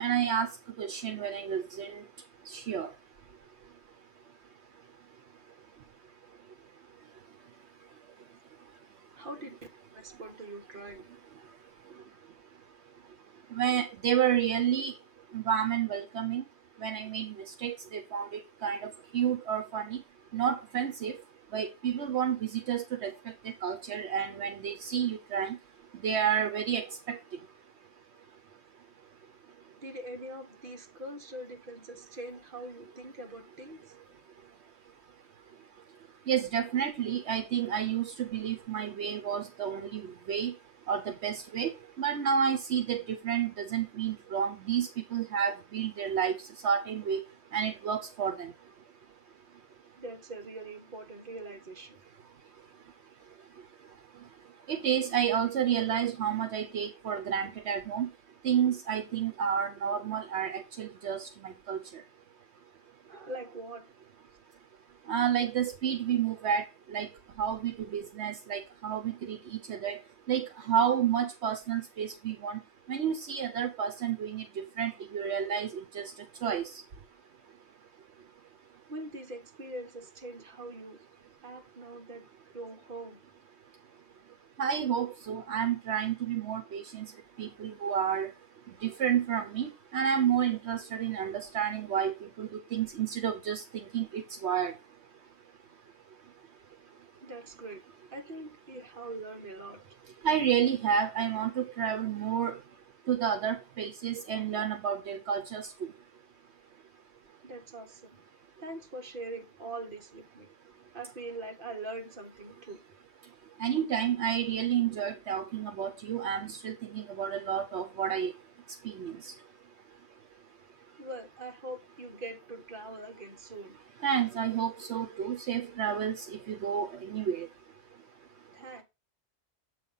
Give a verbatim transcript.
And I ask a question when I wasn't sure. How did they respond to you trying? When they were really warm and welcoming. When I made mistakes, they found it kind of cute or funny, not offensive. But people want visitors to respect their culture, and when they see you trying, they are very expecting. Did any of these cultural differences change how you think about things? Yes, definitely. I think I used to believe my way was the only way or the best way, but now I see that different doesn't mean wrong. These people have built their lives a certain way and it works for them. That's a really important realization. It is. I also realized how much I take for granted at home. Things I think are normal are actually just my culture. Like what? Uh, like the speed we move at, like how we do business, like how we greet each other, like how much personal space we want. When you see other person doing it differently, you realize it's just a choice. Will these experiences change how you act now that you're home? I hope so. I'm trying to be more patient with people who are different from me, and I'm more interested in understanding why people do things instead of just thinking it's wired. That's great. I think you have learned a lot. I really have. I want to travel more to the other places and learn about their cultures too. That's awesome. Thanks for sharing all this with me. I feel like I learned something too. Anytime, I really enjoyed talking about you. I'm still thinking about a lot of what I experienced. Well, I hope you get to travel again soon. Thanks, I hope so too. Safe travels if you go anywhere. Thanks.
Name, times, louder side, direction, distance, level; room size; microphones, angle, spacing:
voice 1, 0.0-0.5 0.8-2.0 2.5-2.9 13.5-14.9 15.3-16.4 16.8-18.3 18.6-20.0 20.3-21.1 21.5-23.1 23.6-25.6 25.9-27.2 36.3-40.5 40.9-41.7 42.0-46.3 46.6-47.2 47.5-48.5 54.7-58.1 58.4-61.8 65.1-66.6 66.9-67.1 67.4-70.0 70.3-72.6 72.9-74.4 74.8-76.1 76.4-76.8 84.6-87.0 87.4-88.3 88.8-92.1 92.4-94.7 100.2-102.6 103.1-105.6 113.6-118.3 118.8-119.3 124.0-127.5, right 8 dB, 75° right, 1.0 m, -30 dB
voice 2, 9.1-9.6 9.8-11.0 29.8-33.9 50.0-52.0 63.1-63.8 78.9-81.0 81.4-82.2 82.5-83.2 97.2-97.8 98.1-99.8 107.4-108.2 108.6-110.5 110.9-112.8 121.0-123.8 128.5-128.8, right 2 dB, 50° right, 1.3 m, -43 dB
7.8 x 3.3 x 5.4 m
omnidirectional pair, 1.2 m